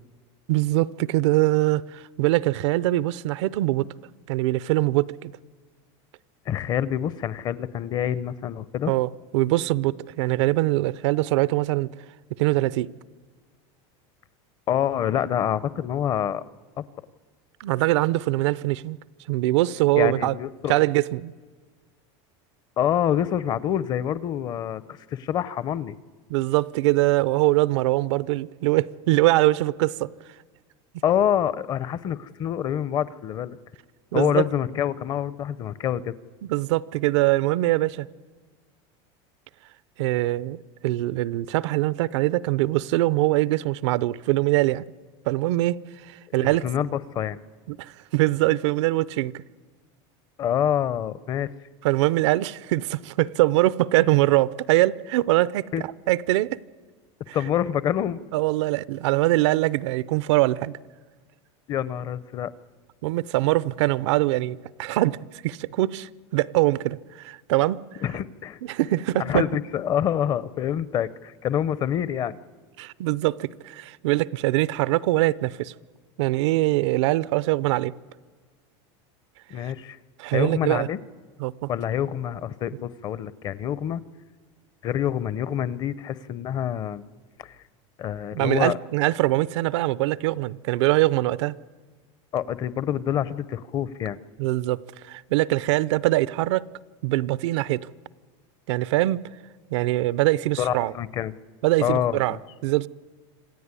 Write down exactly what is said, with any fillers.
بالظبط كده. بيقول لك الخيال ده بيبص ناحيتهم ببطء، يعني بيلف لهم ببطء كده. الخيال بيبص يعني الخيال ده كان ليه عين مثلا وكده؟ اه، وبيبص ببطء، يعني غالبا الخيال ده سرعته مثلا اتنين وتلاتين. اه لا، ده اعتقد ان هو ابطأ. اعتقد عنده فينومينال فينيشنج عشان بيبص وهو مش يعني عاد- مش عادل بيبطأ. جسمه. اه جسمه مش معدول زي برضو آه، قصة الشبح حماني. بالظبط كده، وهو الواد مروان برضو اللي وقع اللي وقع على وشه في القصه. اه انا حاسس ان القصتين دول قريبين من بعض، خلي بالك. هو ولاد بالظبط. زملكاوي كمان، هو برضه واحد زملكاوي كده. بالظبط كده. المهم يا باشا، آه ال- الشبح اللي انا قلت لك عليه ده كان بيبص لهم وهو ايه جسمه مش معدول، فينومينال يعني. فالمهم ايه، العيال اتس- الفيلم بصة يعني. بالظبط الفينومينال واتشنج. اه ماشي. فالمهم العيال اتسم- اتسمروا في مكانهم من الرعب، تخيل. ولا أنا ضحكت ضحكت ليه؟ اتصوروا في مكانهم. اه والله، لا على ما اللي قال لك ده يكون فار ولا حاجه. يا نهار ازرق. المهم اتسمروا في مكانهم، قعدوا يعني حد مسك شاكوش دقهم كده. تمام. عايز يكسب. اه فهمتك، كانوا هم سمير يعني. بالظبط كده. بيقول لك مش قادرين يتحركوا ولا يتنفسوا، يعني ايه العيال خلاص يغمى عليهم. ماشي. هيقول لك ايه هيغمن بقى. عليه اه. ولا هيغمى؟ اصل بص هقول لك، يعني يغمى غير يغمن. يغمن دي تحس انها آه اللي ما من ألف هو. من ألف وأربعمية سنه بقى، ما بقول لك يغمن، كانوا بيقولوا يغمن وقتها. اه دي برضه بتدل على شدة الخوف يعني. بالظبط. بيقول لك الخيال ده بدأ يتحرك بالبطيء ناحيتهم، يعني فاهم، يعني بدأ يسيب بسرعة مثلا السرعه. كام؟ بدأ يسيب اه السرعه زاد.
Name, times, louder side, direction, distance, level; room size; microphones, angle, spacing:
voice 1, 0.5-3.9 4.3-5.3 8.9-11.9 12.4-12.9 17.6-19.0 19.3-20.3 20.7-21.3 26.3-30.1 34.1-34.5 36.5-38.1 40.0-44.8 45.3-45.8 46.1-46.7 47.7-49.4 51.8-56.6 57.3-57.4 58.3-60.7 63.0-65.2 65.4-67.8 68.6-69.4 72.8-75.7 76.2-77.9 79.6-79.7 80.2-80.9 81.4-81.7 88.3-91.5 94.4-96.7 97.0-97.9 98.7-99.2 99.7-100.9 101.6-102.4 102.6-102.9, right 18 dB, 80° right, 0.6 m, -23 dB
voice 2, 6.5-8.9 14.7-16.4 16.8-16.9 20.0-20.7 22.8-26.0 31.0-33.6 34.1-36.1 46.4-47.4 50.4-51.5 55.7-55.8 57.3-58.3 61.7-62.5 68.0-68.6 69.2-72.4 79.5-80.0 80.3-81.0 81.7-84.0 84.8-87.0 87.4-87.5 88.0-88.8 92.3-94.2 100.6-101.3 101.8-102.4, left 10 dB, 30° left, 0.6 m, -26 dB
26.5 x 15.0 x 9.7 m
supercardioid pair, 165°, 15 cm